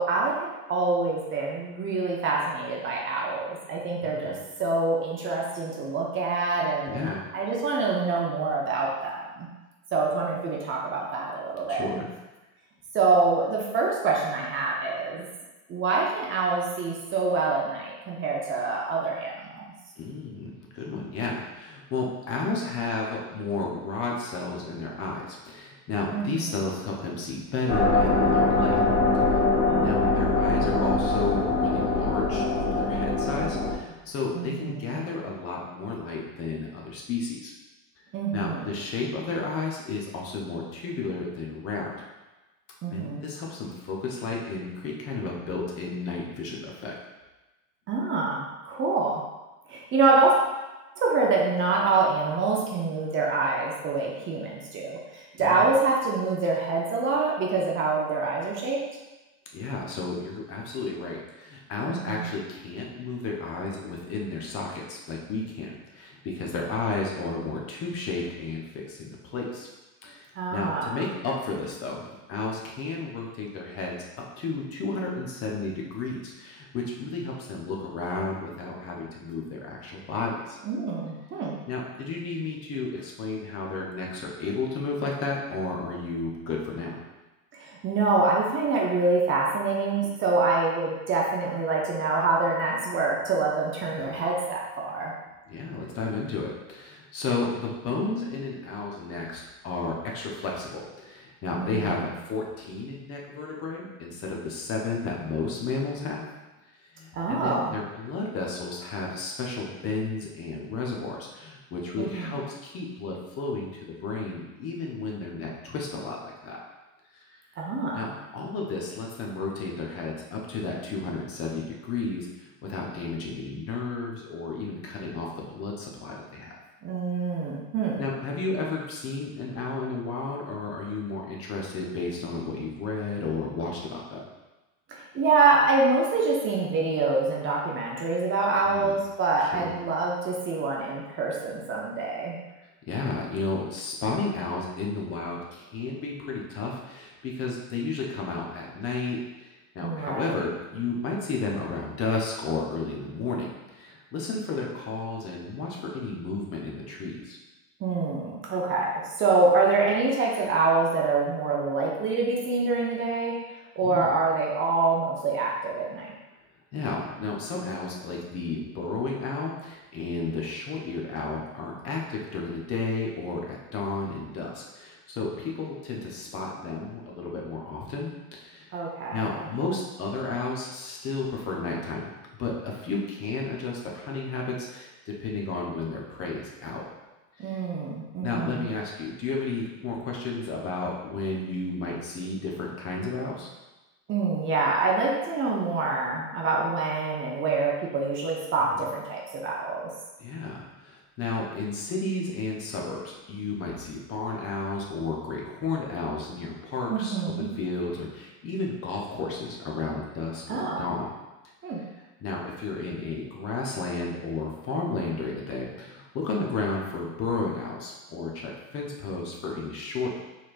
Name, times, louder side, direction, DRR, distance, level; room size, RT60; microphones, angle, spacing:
voice 1, 0.0-9.5 9.9-11.9 12.9-15.3 15.7-19.6 26.1-26.5 29.6-30.1 34.3-35.0 38.1-38.7 42.8-43.2 47.9-49.2 49.7-50.3 51.0-58.8 61.9-62.3 70.4-71.1 80.6-81.5 87.5-95.1 101.6-102.1 107.1-107.8 112.0-112.4 117.6-118.1 126.8-128.0 134.9-142.4 149.8-150.4 157.8-158.9 159.2-163.4 163.8-166.2 178.7-179.4 187.4-188.7 194.1-199.9 206.9-207.5 210.5-210.8 211.6-211.8, right 3 dB, 30° right, -2 dB, 0.7 m, -26 dB
voice 2, 4.0-4.4 6.9-7.3 11.7-12.1 20.0-28.8 29.1-29.4 29.8-37.5 38.3-42.0 42.9-47.0 55.4-55.7 59.5-69.7 70.0-72.0 72.3-74.0 74.4-80.6 81.6-86.9 93.8-94.2 95.5-106.2 106.9-116.6 117.1-117.2 117.9-126.5 128.0-134.2 138.6-138.9 139.4-139.7 142.9-157.4 163.8-164.2 166.7-178.8 179.1-182.0 182.4-186.8 187.5-187.6 188.2-193.5 198.7-198.8 200.2-211.1 212.2-220.2, left 3 dB, 35° left, -1 dB, 0.8 m, -32 dB
sound 1, 27.7-33.8, left 3 dB, 75° left, 1.0 m, -23 dB
4.1 x 3.2 x 2.5 m, 1.1 s
hypercardioid pair, 95°, 41 cm